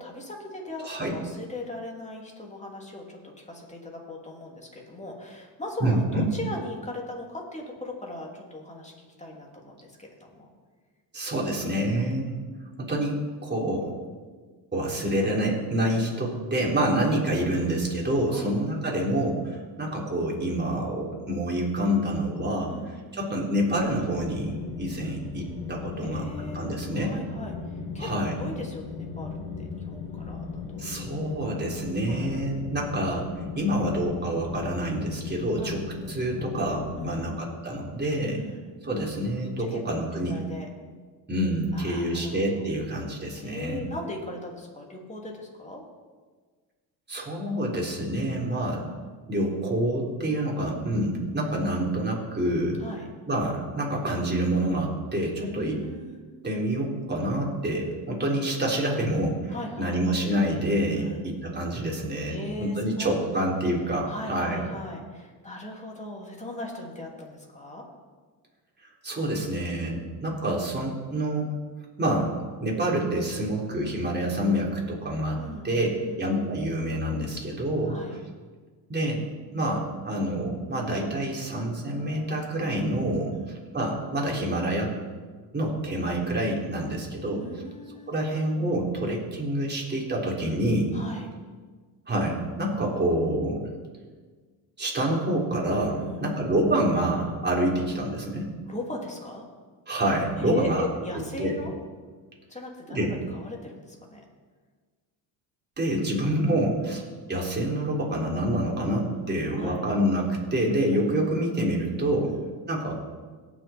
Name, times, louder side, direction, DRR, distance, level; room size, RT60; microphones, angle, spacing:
voice 1, 0.0-8.9 9.2-10.5 11.9-12.1 18.3-18.5 22.7-22.9 26.0-28.1 28.4-30.9 32.1-32.4 35.6-35.8 37.0-37.4 38.2-38.7 39.6-39.8 40.3-40.7 41.7-42.6 43.4-45.8 48.6-49.1 52.8-53.1 55.4-56.2 59.5-60.0 60.9-61.3 62.3-63.2 64.1-67.8 75.4-75.7 76.0-76.2 77.8-78.2 83.3-83.6 87.4-88.1 90.9-91.3 96.0-96.2 98.7-99.5 100.4-101.8 102.5-104.2 106.8-106.9 109.5-109.8 110.9-111.0 112.2-112.5, left 1 dB, 15° left, -1 dB, 3.0 m, -38 dB
voice 2, 5.8-6.3 11.1-12.3 12.8-13.9 14.7-22.7 23.1-26.3 26.5-27.2 28.0-28.4 30.8-33.3 33.6-35.8 36.1-38.4 38.8-40.4 41.3-43.8 47.1-48.9 49.3-52.8 53.3-55.8 56.4-64.6 69.0-71.5 72.0-72.3 72.6-75.4 75.6-75.9 76.2-78.0 78.9-79.2 79.5-83.3 83.7-84.9 85.5-87.4 88.1-90.9 92.1-93.7 94.8-98.5 99.9-100.9 101.4-101.6 102.9-103.1 105.8-107.0 107.3-112.3 112.7-113.0, right 1 dB, 20° right, -3 dB, 3.8 m, -27 dB
sound 1, 23.7-37.2, left 5 dB, 85° left, 2.1 m, -37 dB
18.0 x 6.6 x 4.5 m, 1.4 s
supercardioid pair, 80°, 49 cm